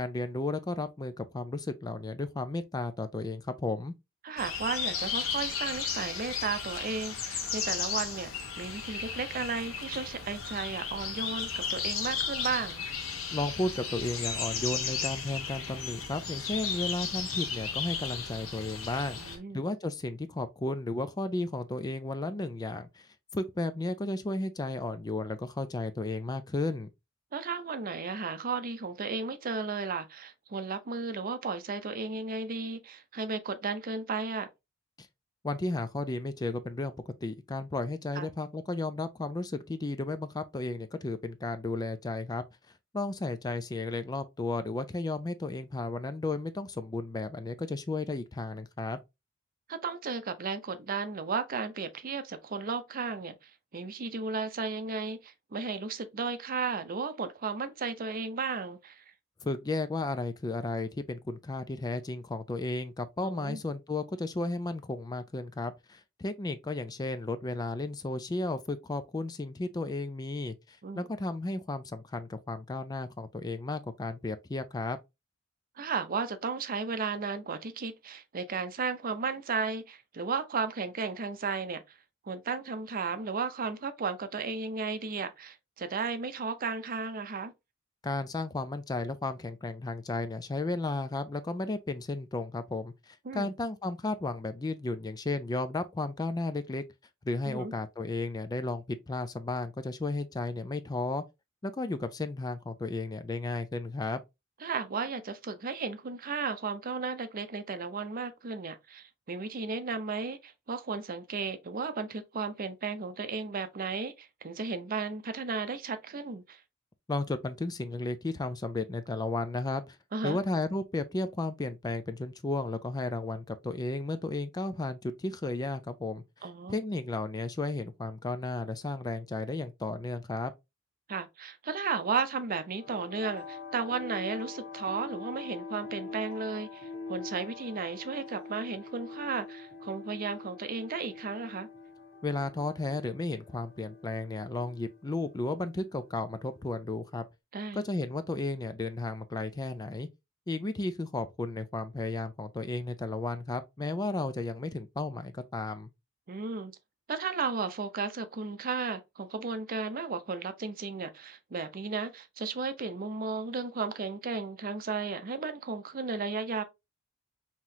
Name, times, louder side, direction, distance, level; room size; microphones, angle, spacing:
voice 1, 0.0-3.9 13.3-26.9 35.4-36.9 37.2-42.4 42.9-49.0 59.4-75.0 88.0-96.8 97.2-101.2 101.6-104.2 117.1-120.0 120.2-130.5 142.2-147.2 147.7-150.1 150.5-155.9, left 2 dB, 20° left, 0.4 m, -34 dB
voice 2, 4.2-8.3 8.6-12.8 19.2-19.6 27.3-34.5 38.1-38.3 49.7-59.0 63.2-63.6 70.8-71.1 75.8-81.8 82.2-87.5 93.2-93.5 97.4-97.7 104.6-116.6 120.1-120.4 126.4-126.8 131.1-141.7 147.5-147.8 156.3-156.7 157.1-166.6, right 4 dB, 45° right, 0.6 m, -34 dB
sound 1, 4.4-19.4, left 6 dB, 90° left, 1.0 m, -34 dB
sound 2, 132.7-146.8, left 4 dB, 45° left, 1.6 m, -45 dB
5.6 x 3.0 x 2.7 m
head